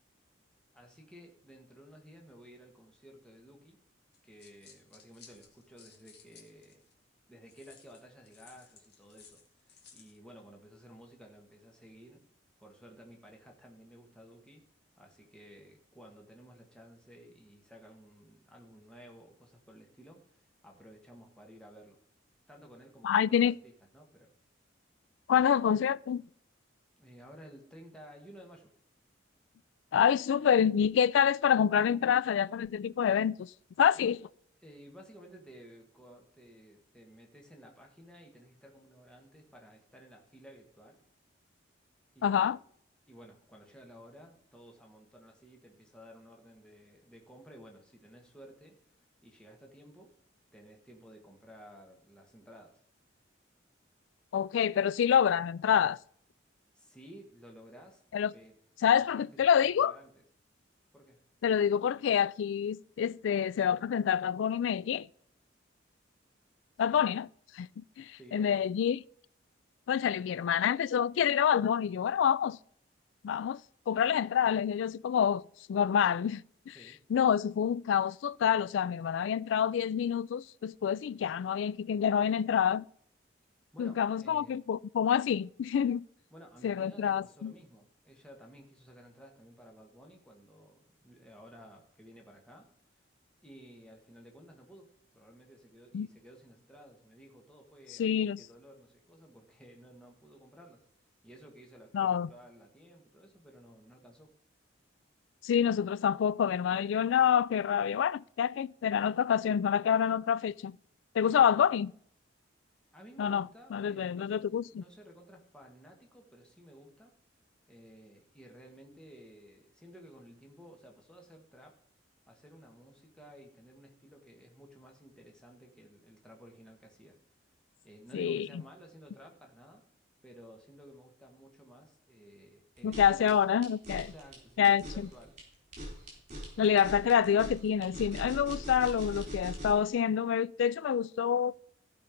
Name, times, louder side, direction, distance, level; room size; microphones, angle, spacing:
voice 1, 0.7-3.8 4.2-6.8 7.3-9.4 9.7-12.2 12.6-14.6 15.0-22.0 22.5-24.3 27.0-28.7 33.9-34.2 34.6-41.0 42.1-42.6 43.1-50.1 50.5-52.8 56.7-58.0 58.3-58.6 58.9-60.2 60.9-61.2 66.8-67.0 68.1-68.6 76.7-77.0 83.7-84.5 86.3-92.7 93.4-94.9 95.1-100.8 101.2-104.3 111.2-111.6 112.9-117.1 117.7-121.8 122.2-127.2 127.8-129.8 130.2-133.3 133.9-135.4, equal, 5° left, 1.5 m, -54 dB
sound 1, 4.1-6.9 7.5-10.2, left 6 dB, 55° left, 1.9 m, -58 dB
voice 2, 23.0-23.5 25.3-26.2 29.9-33.5 33.8-34.2 42.2-42.6 54.3-56.0 58.1-58.3 58.8-59.9 61.4-65.1 66.8-67.3 67.5-69.0 69.9-72.6 73.2-73.6 73.9-75.4 75.7-76.8 77.1-82.8 83.8-86.1 86.6-87.5 95.9-96.1 97.9-98.4 101.9-102.3 105.4-110.8 111.1-111.9 113.2-114.8 128.1-128.5 132.8-134.1 134.6-135.1 136.6-141.5, left 8 dB, 75° left, 0.3 m, -27 dB
sound 2, 132.8-139.9, equal, 40° right, 4.2 m, -42 dB
14.5 x 5.4 x 5.1 m
head